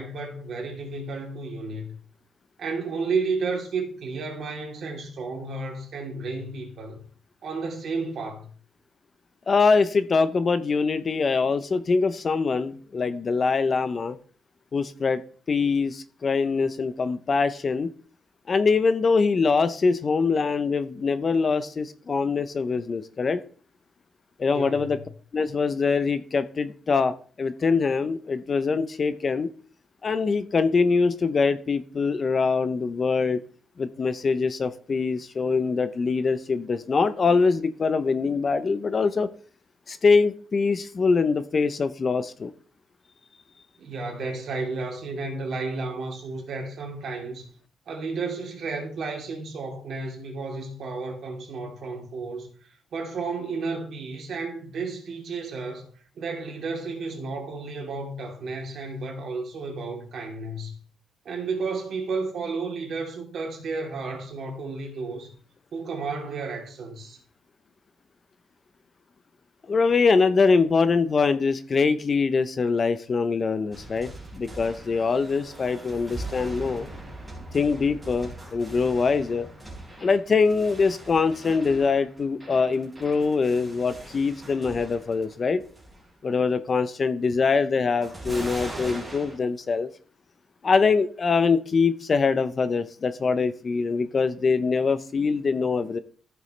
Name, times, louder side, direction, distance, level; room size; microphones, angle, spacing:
voice 1, 0.0-1.9 2.6-7.0 7.4-8.5 24.5-24.9 43.8-47.5 47.9-52.5 52.9-55.9 56.1-60.7 61.2-65.3 65.7-67.2, right 4 dB, 50° right, 3.1 m, -32 dB
voice 2, 9.5-14.2 14.7-15.2 15.5-17.9 18.5-23.4 24.4-25.0 25.3-29.5 30.0-33.4 33.8-39.3 39.9-42.5 69.7-76.9 77.5-79.5 80.0-85.6 86.2-89.9 90.6-96.0, left 4 dB, 30° left, 0.6 m, -23 dB
sound 1, 73.7-85.3 85.6-86.1 88.0-89.4, right 1 dB, 10° right, 3.8 m, -41 dB
14.5 x 6.8 x 3.2 m
cardioid pair, 160°, 0 cm